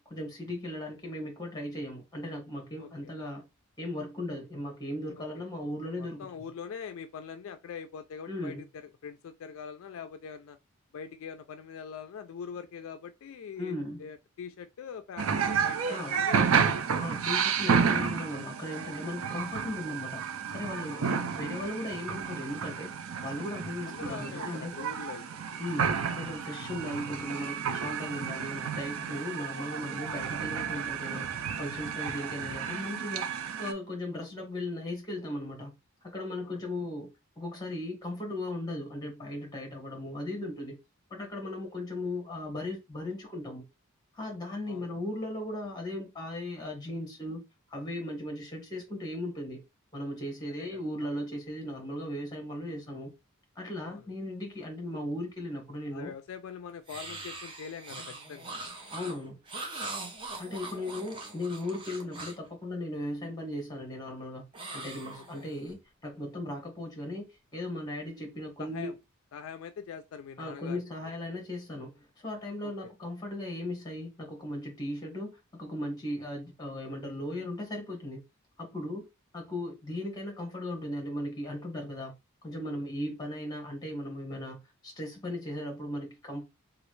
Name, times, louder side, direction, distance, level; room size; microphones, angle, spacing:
voice 1, 0.0-3.4 3.8-6.5 8.3-8.6 13.6-14.0 15.9-16.2 17.0-22.9 23.2-24.7 25.6-31.3 31.6-33.3 33.6-35.7 36.0-40.8 41.1-43.6 44.1-47.4 47.7-49.6 49.9-53.1 53.5-56.1 58.9-59.4 60.4-64.4 64.7-68.9 70.4-78.2 78.6-79.1 79.3-82.1 82.4-86.4, left 1 dB, 20° left, 1.2 m, -37 dB
voice 2, 2.8-3.1 5.2-5.4 6.0-10.6 10.9-17.0 20.9-21.1 23.8-25.2 36.4-36.6 44.6-44.8 50.6-51.1 53.8-54.1 55.9-58.6 65.2-65.5 68.6-68.9 69.3-71.1 72.6-72.9, left 6 dB, 65° left, 0.3 m, -43 dB
sound 1, 15.2-33.7, right 6 dB, 70° right, 0.4 m, -31 dB
sound 2, 56.9-62.5 64.5-65.7, right 2 dB, 25° right, 0.6 m, -42 dB
3.0 x 2.4 x 3.1 m
head